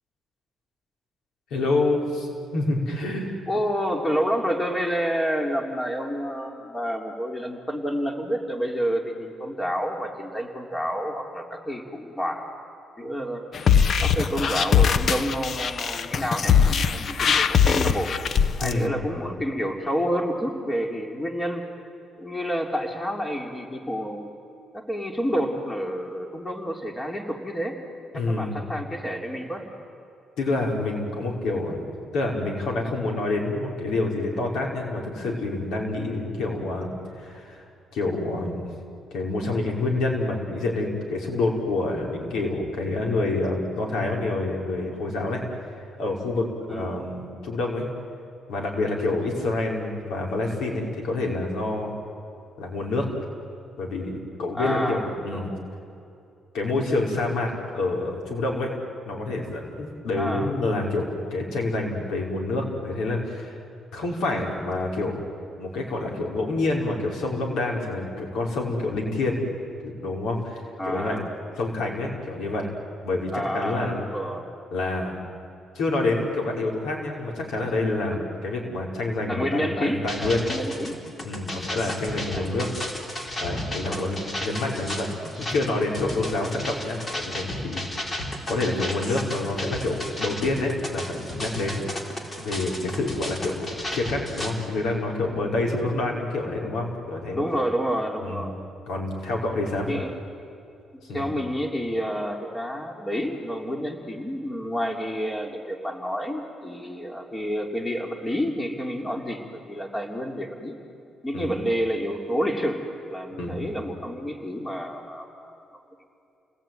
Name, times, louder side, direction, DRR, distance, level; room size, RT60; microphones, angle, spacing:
voice 1, 1.5-3.4 18.6-19.0 28.1-28.7 30.4-36.9 37.2-37.7 37.9-38.7 39.1-45.4 46.0-47.9 48.5-51.9 52.6-53.1 53.8-55.5 56.5-58.7 59.1-63.6 63.9-65.2 65.6-69.4 69.8-71.2 71.6-72.7 73.0-74.0 74.7-75.2 75.7-80.4 81.2-82.7 83.4-85.1 85.4-91.8 92.4-97.4 98.2-98.5 98.9-99.9 101.1-101.3 111.3-111.5 113.3-113.6, left 2 dB, 85° left, 0 dB, 5.2 m, -27 dB
voice 2, 3.5-12.5 13.0-13.4 14.0-18.1 18.6-21.6 22.2-24.3 24.7-27.8 28.2-29.6 46.6-47.0 54.5-55.6 60.1-60.5 70.8-71.3 73.3-74.5 79.3-81.0 81.5-81.6 82.3-82.7 83.8-84.2 86.3-86.5 97.3-98.6 99.8-100.1 101.1-110.7 111.2-112.8 113.1-115.6, equal, 15° left, 2 dB, 3.3 m, -29 dB
sound 1, 13.5-18.7, left 7 dB, 55° left, 0.9 m, -21 dB
sound 2, 80.0-94.5, left 1 dB, 35° left, 4.3 m, -34 dB
30.0 x 20.0 x 9.3 m, 2.6 s
cardioid pair, 90°, 0 cm